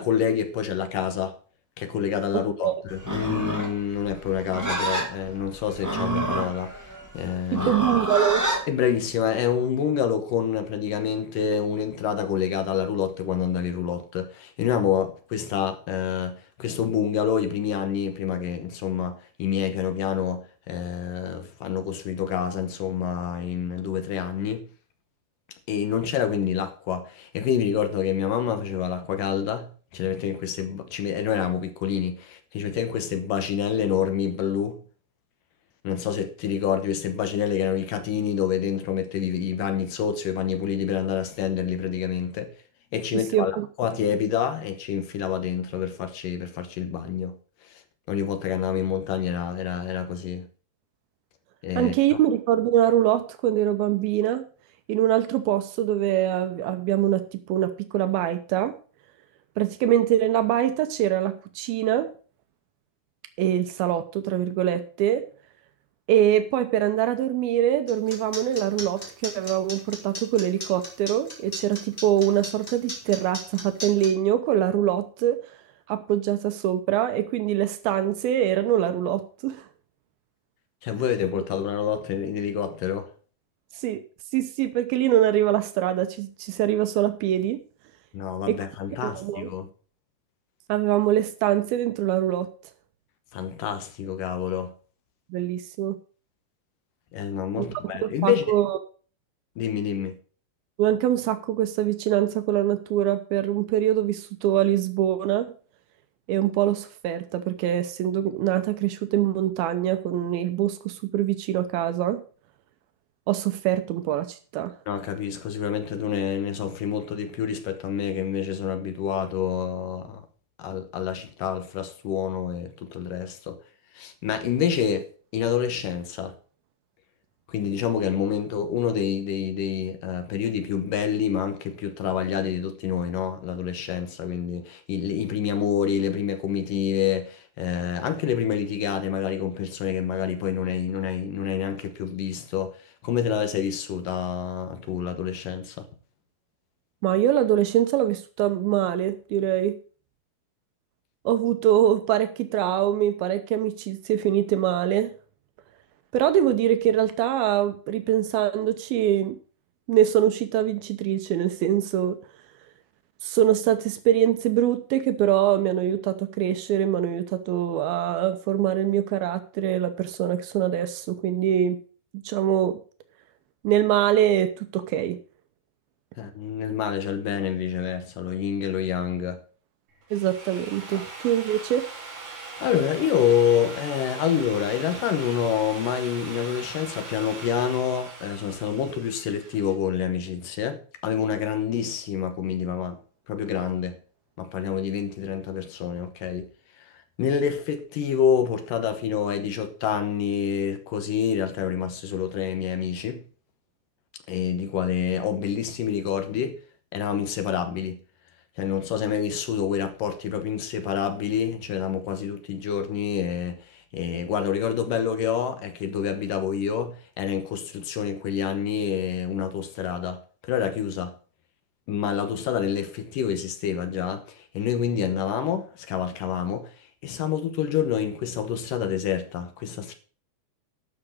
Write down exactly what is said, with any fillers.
colleghi e poi c'è la casa che è collegata alla router. Mm, non è proprio una casa, però eh, non so se c'è una parola. Tipo Eh, bungalow. è bravissima, è un bungalow con praticamente un'entrata collegata alla roulotte quando andavi in roulotte. E noi avevamo questa, eh, questo bungalow i primi anni, prima che insomma i miei piano piano eh, hanno costruito casa, insomma, in due o tre anni. E non c'era quindi l'acqua. E quindi mi ricordo che mia mamma faceva l'acqua calda, ce le metteva in queste, ba- ci me- e noi eravamo piccolini, ci metteva in queste bacinelle enormi blu. Non so se ti ricordi queste bacinelle che erano i catini dove dentro mettevi i panni zozzi o i panni puliti per andare a stenderli praticamente. E ci Sì, sì, metteva ho l'acqua presente. tiepida e ci infilava dentro per farci, per farci il bagno. Ogni volta che andavamo in montagna era, era- era così. E- Anche io mi ricordo una roulotte quando ero bambina, in un altro posto dove av- abbiamo una, tipo una piccola baita. Praticamente nella baita c'era la cucina e il salotto, tra virgolette, e poi per andare a dormire dormivamo nella roulotte che avevamo portato con l'elicottero e c'era tipo una sorta di terrazza fatta in legno con la roulotte appoggiata sopra e quindi le stanze erano la roulotte. Cioè, voi avete portato una roulotte in in elicottero? Sì, sì, sì, perché lì non arriva la strada, ci, ci si arriva solo a piedi No, e vabbè, quindi avevamo, fantastico. avevamo le stanze dentro la roulotte. Fantastico, cavolo. Bellissimo. Eh, no, Mi molto manca bello. un Invece, sacco, dimmi, dimmi. mi manca un sacco questa vicinanza con la natura. Per un periodo ho vissuto a Lisbona e un po' l'ho sofferta perché essendo nata e cresciuta in montagna con il bosco super vicino a casa, ho sofferto un po' la città. No, capisco, sicuramente tu ne, ne soffri molto di più rispetto a me che invece sono abituato al- alla città, al frastuono e tutto il resto. Ma invece in adolescenza, quindi diciamo che è il momento, uno dei, dei- dei, eh, periodi più belli ma anche più travagliati di tutti noi, no? L'adolescenza, quindi i, i primi amori, le prime comitive, eh, anche le prime litigate magari con persone che magari poi non hai, non hai- non hai neanche più visto. Come te la sei vissuta tu l'adolescenza? Ma io l'adolescenza l'ho vissuta male, direi. Ho avuto parecchi traumi, parecchie amicizie finite male, però devo dire che in realtà, ripensandoci, ne sono uscita vincitrice, nel senso, sono state esperienze brutte che però mi hanno aiutato a crescere, mi hanno aiutato a formare il mio carattere, la persona che sono adesso, quindi diciamo, nel male è tutto ok. Eh, nel male c'è il bene e viceversa, lo yin e lo yang. Esattamente. Tu invece? Allora, io, eh, allora, in realtà non ho mai, in adolescenza, piano piano, eh, sono stato molto più selettivo con le amicizie. Avevo una grandissima comitiva, ma proprio grande, ma parliamo di venti trenta persone, ok? Nell'effettivo, portata fino ai diciotto anni, così, in realtà ero rimasti solo tre miei amici, e di quale ho bellissimi ricordi, eravamo inseparabili. Cioè, non so se hai mai vissuto quei rapporti proprio inseparabili, ci vedevamo quasi tutti i giorni e, e guarda, un ricordo bello che ho è che dove abitavo io era in costruzione in quegli anni eh, un'autostrada, però era chiusa, ma l'autostrada nell'effettivo esisteva già e noi quindi andavamo, scavalcavamo e stavamo tutto il giorno in questa autostrada deserta, questa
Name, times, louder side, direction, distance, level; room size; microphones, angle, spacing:
voice 1, 0.0-1.4 1.8-6.7 7.1-7.7 8.7-24.7 25.7-34.8 35.8-42.5 42.9-47.4 48.1-50.5 51.6-51.9 80.8-83.1 88.1-89.7 93.3-94.7 97.1-98.5 99.6-100.2 114.9-120.2 120.6-123.6 124.0-125.1 125.3-126.3 127.5-142.8 143.0-145.9 176.2-179.4 182.6-193.0 193.3-194.0 194.4-196.5 197.2-203.2 204.3-206.6 206.9-208.0 208.6-221.1 221.9-226.7 227.0-229.9, left 9 dB, 70° left, 2.6 m, -27 dB
voice 2, 2.3-2.7 7.5-8.5 43.1-43.7 51.8-54.4 54.9-58.7 59.6-62.1 63.4-65.3 66.1-75.5 75.9-79.7 83.7-84.0 84.3-87.6 88.5-88.6 89.0-89.5 90.7-92.5 95.3-96.0 97.5-98.8 100.8-105.5 106.3-112.2 113.3-114.8 147.0-149.8 151.3-155.1 156.1-159.4 159.9-162.2 163.2-171.8 172.1-172.8 173.6-175.2 180.1-181.8, right 12 dB, 85° right, 2.7 m, -23 dB
Livestock farm animals working animals, 3.0-8.6, right 1 dB, 10° right, 0.8 m, -28 dB
sound 1, 67.9-74.1, left 1 dB, 15° left, 3.5 m, -35 dB
Drill, 179.9-189.8, right 3 dB, 40° right, 3.5 m, -40 dB
12.5 x 6.1 x 6.5 m
omnidirectional pair, 4.2 m